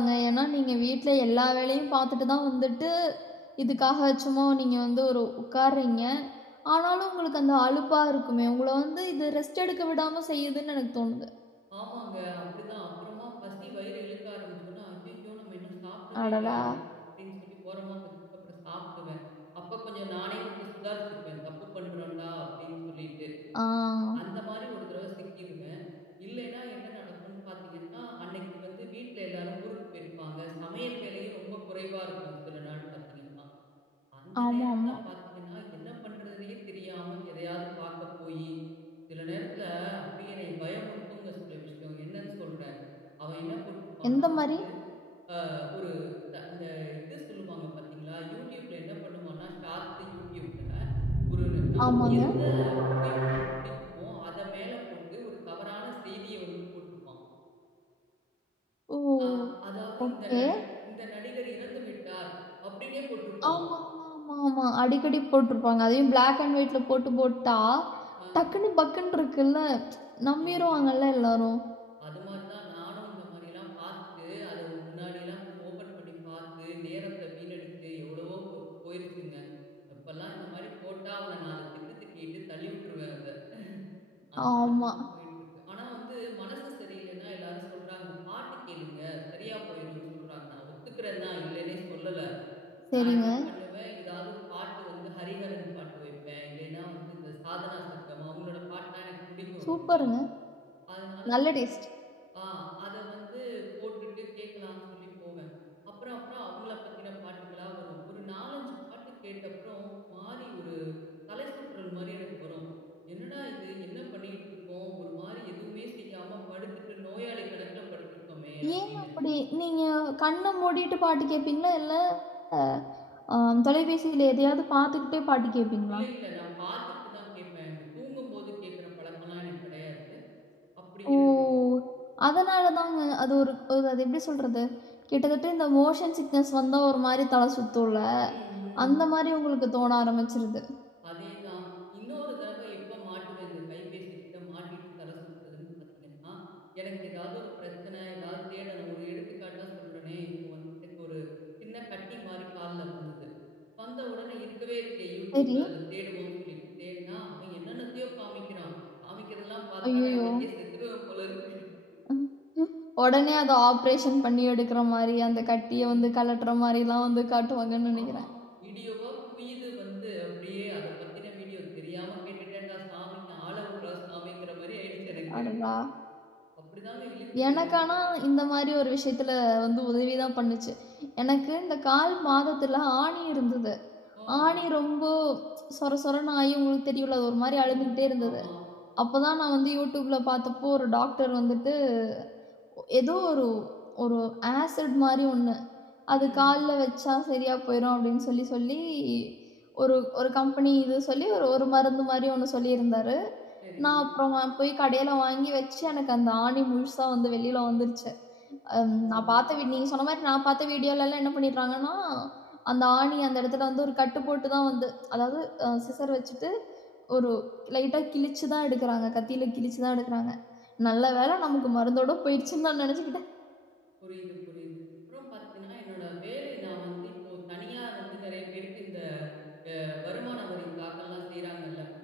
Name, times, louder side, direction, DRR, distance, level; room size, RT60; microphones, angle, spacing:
voice 1, 0.0-3.2 3.6-6.3 6.6-11.3 16.1-16.8 23.5-24.2 34.3-35.0 44.0-44.6 51.8-52.3 58.9-59.5 60.0-60.6 63.4-68.0 68.3-69.9 70.2-71.7 84.4-85.1 92.9-93.5 99.7-100.3 101.3-101.8 118.6-122.2 122.5-122.9 123.3-126.0 131.1-131.9 132.2-134.8 135.1-138.4 138.8-140.8 155.3-155.7 159.8-160.4 162.1-162.3 162.6-162.7 163.0-168.3 175.3-175.9 177.3-183.8 184.3-185.4 185.7-188.5 189.0-192.3 192.8-193.7 194.0-195.7 196.1-199.3 199.8-203.3 203.8-208.1 208.6-212.3 212.7-216.7 217.1-220.4 220.8-223.3, left 2 dB, 20° left, 11 dB, 0.5 m, -26 dB
voice 2, 11.7-16.8 17.2-18.1 18.4-19.2 19.5-23.3 24.1-25.8 26.2-33.4 34.1-38.6 39.1-42.7 43.2-44.8 45.3-50.9 51.3-57.1 59.2-62.3 62.6-63.6 65.0-65.1 68.2-68.4 70.4-70.7 72.0-79.5 79.9-83.8 84.3-85.3 85.7-92.3 92.9-100.0 100.9-101.6 102.3-105.5 106.0-110.9 111.3-112.6 113.1-119.1 125.9-130.2 130.8-131.5 138.1-139.0 141.0-141.7 141.9-145.7 145.9-146.4 146.8-151.3 151.6-153.3 153.8-158.7 159.0-161.6 163.8-164.0 165.9-166.0 167.9-168.2 168.6-175.5 176.7-177.7 184.1-184.5 187.6-187.9 188.2-188.6 196.1-196.5 203.6-203.9 209.0-209.3 224.0-224.8 225.1-229.3 229.6-231.9, equal, 35° right, 1 dB, 6.3 m, -41 dB
sound 1, 50.1-53.4, equal, 90° right, 7.7 m, -28 dB
27.0 x 25.0 x 8.2 m, 2.4 s
head